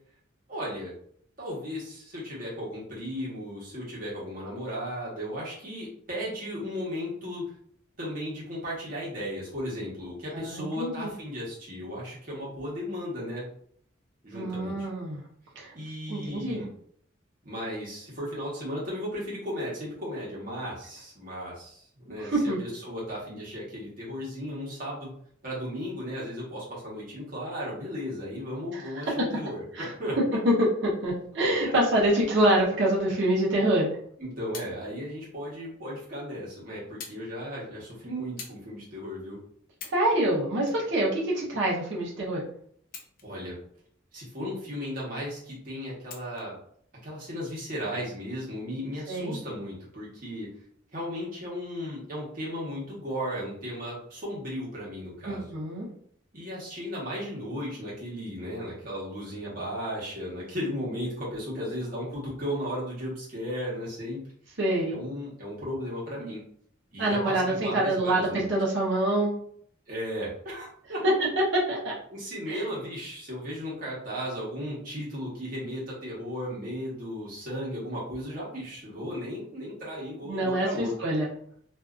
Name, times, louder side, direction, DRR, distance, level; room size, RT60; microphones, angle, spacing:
voice 1, 0.5-0.9 1.4-7.5 8.0-13.4 14.2-14.9 15.7-16.7 17.4-25.1 25.4-30.4 34.2-39.4 43.2-43.6 44.1-46.6 47.0-50.5 50.9-55.5 56.3-64.2 64.9-66.4 66.9-68.5 69.9-71.2 72.1-80.9, equal, 45° right, -6 dB, 1.1 m, -35 dB
voice 2, 10.3-11.1 14.3-15.2 15.6-15.7 16.1-16.6 22.2-22.6 28.7-29.1 29.7-29.9 30.4-34.0 39.9-42.4 49.1-49.4 55.2-55.9 64.6-65.0 67.0-69.3 71.0-71.9 72.5-72.6 80.2-81.3, right 1 dB, 60° right, -5 dB, 0.8 m, -26 dB
sound 1, 34.4-34.8 35.7-35.8 37.0-37.2 37.6-37.8 38.4-38.6 39.2-39.3 39.7-40.1 40.6-41.6 42.8-43.5 43.9-44.0 46.1-46.5 47.4-47.5, left 5 dB, 45° left, 0.4 m, -44 dB
2.6 x 2.4 x 2.4 m, 0.63 s
head